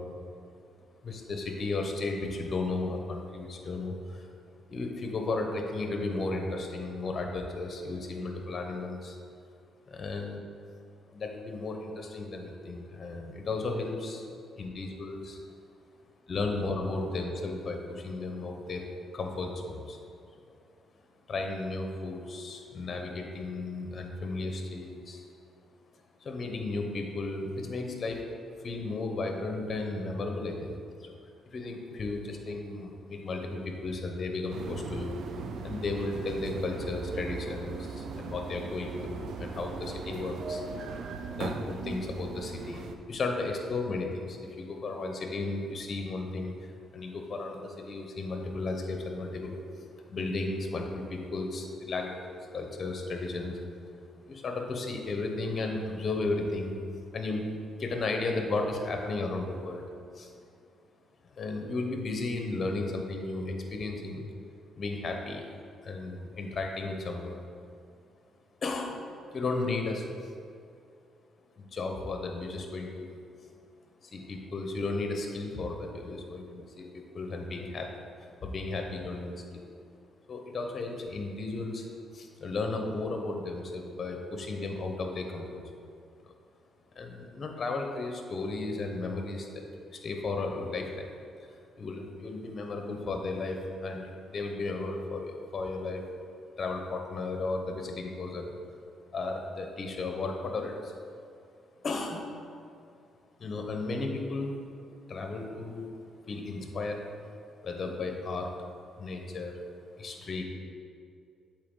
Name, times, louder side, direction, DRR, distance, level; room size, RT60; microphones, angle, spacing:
voice 1, 1.0-4.3 4.7-9.2 9.9-10.4 11.1-13.9 14.6-14.9 16.3-18.9 19.1-20.0 21.3-25.3 26.2-28.2 28.6-31.1 31.5-35.2 35.6-40.9 41.3-46.5 46.9-49.5 50.1-53.6 54.3-56.8 57.1-59.8 60.1-60.3 61.3-64.3 64.8-65.5 65.8-67.4 68.6-69.0 69.3-70.0 71.6-73.2 74.0-76.9 77.1-77.9 78.4-79.7 80.3-81.9 82.1-85.6 86.2-86.3 86.9-89.6 89.9-91.0 91.8-96.0 96.6-98.5 99.1-100.9 101.8-102.3 103.4-104.5 105.1-106.0 106.2-107.0 107.6-108.5 109.0-109.6 110.0-110.4, left 3 dB, 45° left, 3 dB, 0.9 m, -34 dB
sound 1, 34.5-42.9, right 4 dB, 65° right, 0.4 m, -38 dB
7.5 x 4.4 x 3.8 m, 2.4 s
cardioid pair, 90°, 0 cm